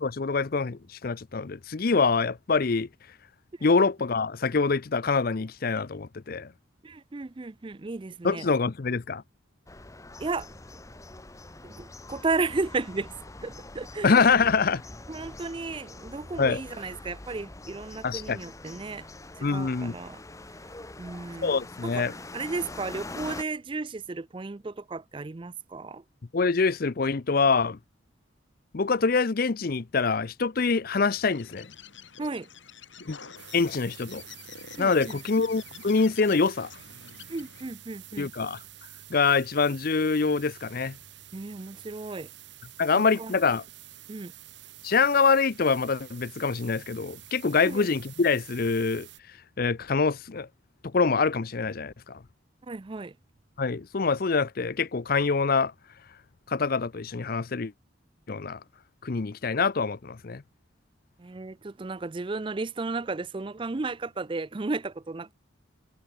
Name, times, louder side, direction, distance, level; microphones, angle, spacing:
voice 1, 0.0-2.9 3.6-6.5 8.2-9.2 14.0-14.8 16.4-16.6 18.0-18.4 19.4-20.0 21.4-22.1 26.3-27.8 28.7-31.7 33.1-33.2 33.5-34.2 34.8-36.7 38.2-38.6 39.1-40.9 42.8-43.6 44.8-49.1 49.6-50.5 50.8-52.2 53.6-55.7 56.5-57.7 58.3-58.6 59.0-60.4, left 4 dB, 45° left, 0.5 m, -25 dB
voice 2, 6.8-8.5 10.2-10.5 11.6-13.1 13.4-14.4 15.1-19.1 19.4-20.2 21.0-21.5 21.8-26.0 32.2-32.5 34.8-35.2 37.3-38.3 41.3-42.3 42.9-43.3 44.1-44.3 47.6-47.9 52.7-53.1 61.2-65.3, right 3 dB, 25° right, 0.4 m, -34 dB
sound 1, 9.7-23.4, left 2 dB, 15° left, 0.9 m, -44 dB
Bird, 31.2-37.8, left 6 dB, 65° left, 5.4 m, -48 dB
sound 2, 33.4-49.2, right 12 dB, 55° right, 1.6 m, -49 dB
head